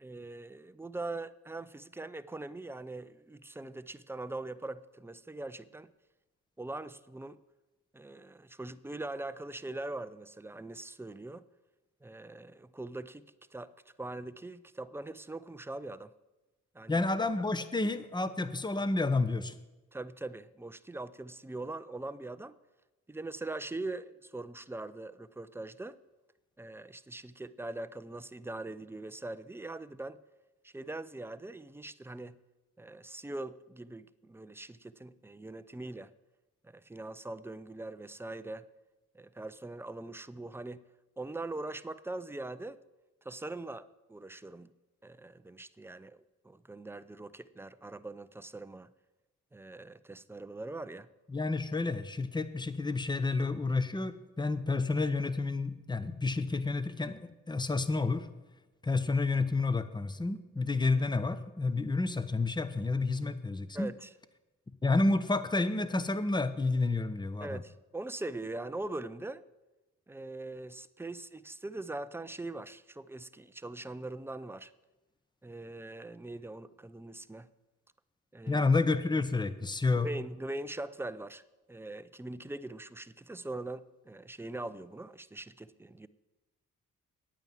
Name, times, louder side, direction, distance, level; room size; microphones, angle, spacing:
voice 1, 0.0-5.9 6.6-7.4 7.9-11.4 12.0-13.7 14.0-16.1 16.7-17.1 19.9-22.6 23.1-26.0 26.6-30.2 30.6-32.4 32.8-36.1 36.6-38.7 39.1-40.9 41.2-42.8 43.2-44.7 45.0-48.9 49.5-51.1 63.7-64.1 67.4-69.4 70.1-74.7 75.4-77.5 78.3-78.6 80.0-81.4 81.7-86.1, right 2 dB, 10° right, 0.5 m, -42 dB
voice 2, 16.9-19.6 51.3-58.3 58.8-63.9 64.8-67.6 78.5-80.1, left 3 dB, 15° left, 0.8 m, -30 dB
9.4 x 9.1 x 7.5 m
cardioid pair, 90°, 30 cm